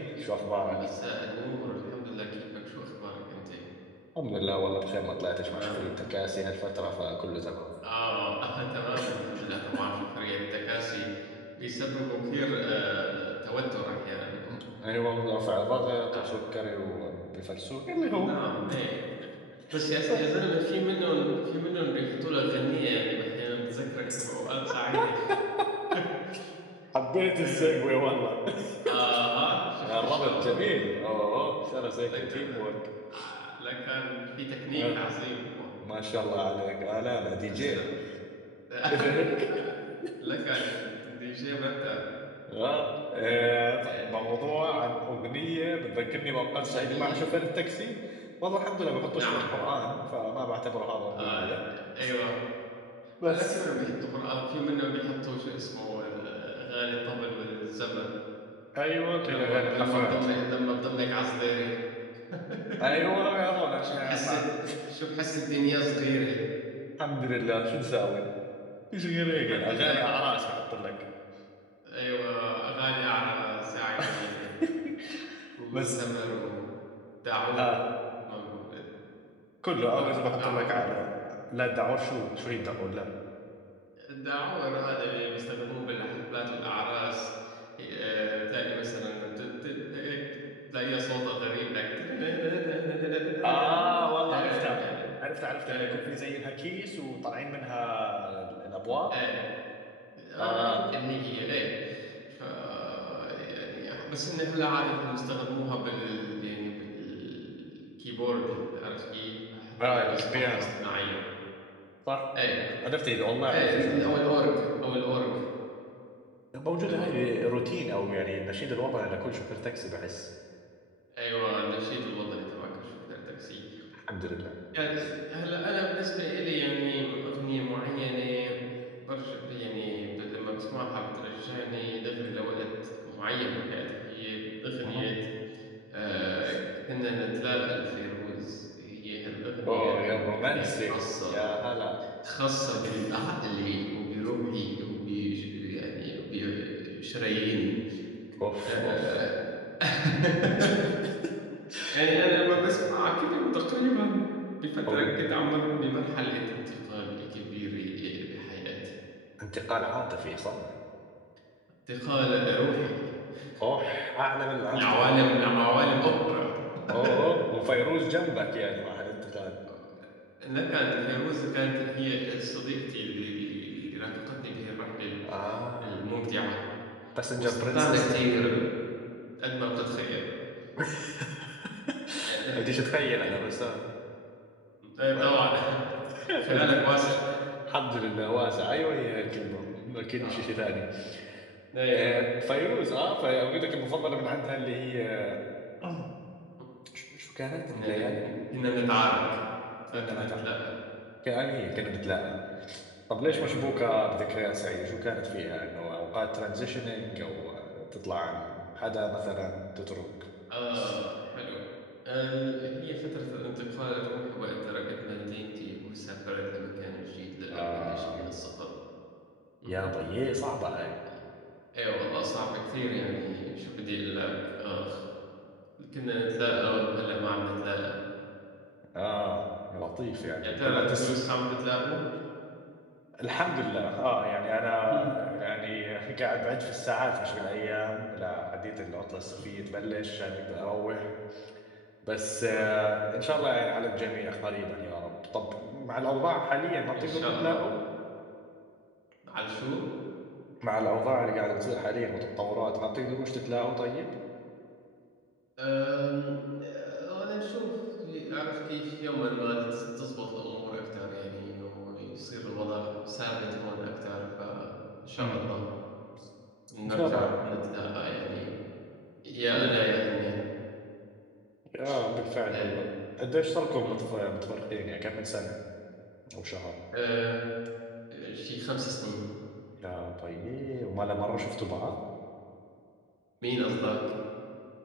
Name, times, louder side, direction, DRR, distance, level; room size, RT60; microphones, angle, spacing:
voice 1, 0.0-0.8 4.2-7.7 8.9-9.1 9.7-9.8 14.4-18.3 19.1-19.2 19.7-19.8 20.1-20.2 24.1-24.2 24.4-25.4 26.9-29.0 29.8-32.8 33.1-33.3 34.7-35.0 35.8-38.1 38.9-39.6 40.3-40.7 42.5-51.6 52.0-52.1 53.2-53.4 58.7-60.1 62.8-64.8 67.0-68.2 68.9-70.9 74.0-76.0 77.6-77.8 79.6-81.1 81.5-83.1 93.4-94.8 95.2-99.1 100.4-100.8 109.8-110.7 112.1-112.2 112.8-114.2 116.5-120.3 124.1-124.5 134.8-135.1 139.7-141.0 141.2-142.0 142.9-143.3 148.4-149.0 150.6-150.7 151.2-151.3 151.7-152.1 154.9-155.1 159.4-160.6 163.6-164.8 166.9-169.6 175.2-176.0 177.2-178.2 180.8-183.8 185.1-185.3 186.1-186.8 187.7-191.5 191.9-195.4 195.8-196.1 196.9-198.2 199.9-200.4 201.2-202.4 202.7-202.8 203.1-210.1 210.7-211.0 217.5-218.3 219.7-221.0 226.6-226.8 228.9-231.1 233.1-241.5 242.1-247.7 250.6-254.1 265.2-265.4 266.9-267.3 269.6-269.7 271.7-272.9 273.2-275.6 276.3-276.7 279.8-282.0, equal, 5° right, 0 dB, 0.6 m, -31 dB
voice 2, 0.6-2.3 2.6-3.6 5.5-5.8 7.8-14.4 16.1-16.3 18.1-19.0 19.7-25.1 27.4-27.7 28.9-30.6 32.1-32.6 33.1-35.7 37.5-37.8 38.7-38.9 40.2-42.0 43.3-43.4 43.8-44.3 46.5-47.2 49.0-49.5 51.1-51.6 51.9-52.4 53.3-58.1 59.1-61.8 62.3-62.8 63.8-64.5 64.9-66.4 69.3-70.0 71.8-74.5 75.6-76.7 77.2-77.6 78.3-78.9 80.0-80.1 80.4-80.7 84.0-90.4 90.7-93.8 94.3-95.0 95.7-96.0 99.1-99.4 100.1-111.2 112.3-112.6 113.5-115.4 116.8-117.1 121.1-123.9 124.7-128.6 129.0-132.7 133.0-135.2 135.6-136.6 136.9-141.4 142.2-148.0 148.6-149.3 149.8-150.7 151.9-154.2 154.6-158.8 161.9-163.5 164.7-166.5 167.0-167.1 169.7-169.8 170.4-175.2 175.8-176.6 177.4-178.6 179.4-180.2 182.2-182.7 183.2-183.4 184.8-186.0 186.5-187.2 190.1-190.4 191.7-192.2 197.7-199.4 199.9-200.7 203.3-203.6 210.5-211.6 212.0-218.7 219.6-219.9 221.7-224.3 224.6-225.0 225.9-228.0 230.4-232.0 234.9-235.1 242.4-242.7 247.0-247.6 249.2-249.8 255.6-264.7 265.0-265.6 266.7-268.6 269.2-270.4 271.8-272.0 272.5-272.7 273.9-274.0 276.9-277.4 278.1-279.2 283.4-284.0, right 1 dB, 80° right, -2 dB, 1.5 m, -32 dB
10.5 x 3.7 x 5.6 m, 2.3 s
head